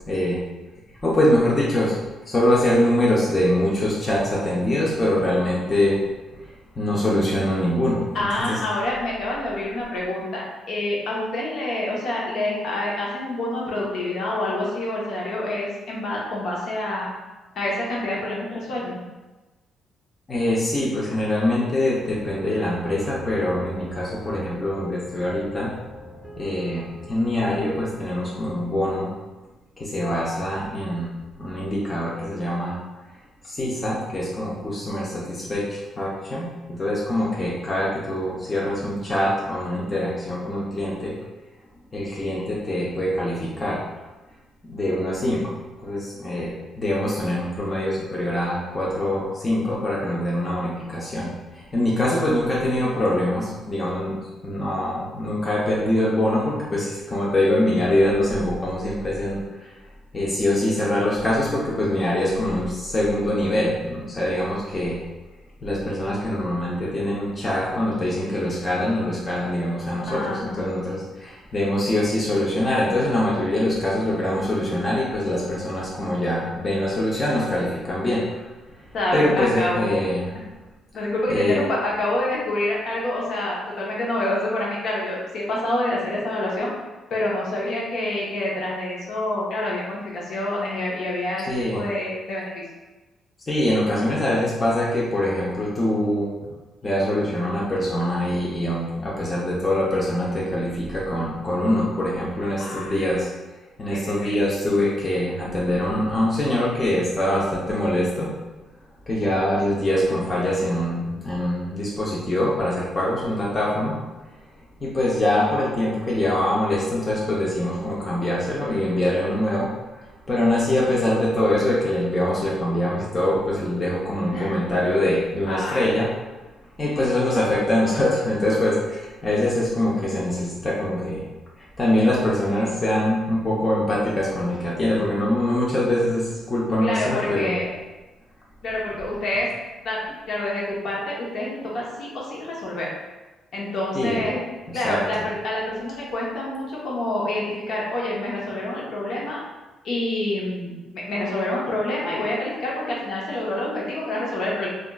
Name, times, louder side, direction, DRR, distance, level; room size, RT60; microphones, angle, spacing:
voice 1, 0.1-0.4 1.0-2.0 2.3-6.0 6.8-8.0 8.5-8.6 20.3-25.7 26.4-29.1 29.8-31.1 31.4-32.8 33.4-36.4 36.8-41.1 41.9-43.8 44.7-45.6 45.8-59.7 60.1-65.0 65.6-78.2 79.1-80.3 81.3-81.6 91.5-91.8 93.5-96.3 96.8-103.3 103.8-108.3 109.1-114.0 114.8-119.7 120.3-126.1 126.8-131.2 131.8-137.6 143.9-144.3 144.7-145.0, left 1 dB, 30° left, -6 dB, 0.6 m, -23 dB
voice 2, 8.1-17.1 17.6-19.0 70.1-70.7 78.9-79.9 80.9-86.7 87.1-91.4 91.7-92.6 96.4-96.5 102.6-103.1 103.9-104.5 124.3-124.5 125.5-125.9 132.5-132.7 136.8-137.7 138.6-139.5 139.8-140.0 140.3-142.9 143.5-144.4 144.7-149.4 149.8-154.7, left 1 dB, 65° left, -4 dB, 0.8 m, -27 dB
sound 1, 21.9-28.2, right 1 dB, 20° right, 0.4 m, -41 dB
2.9 x 2.4 x 2.2 m, 1.1 s
cardioid pair, 90°, 0 cm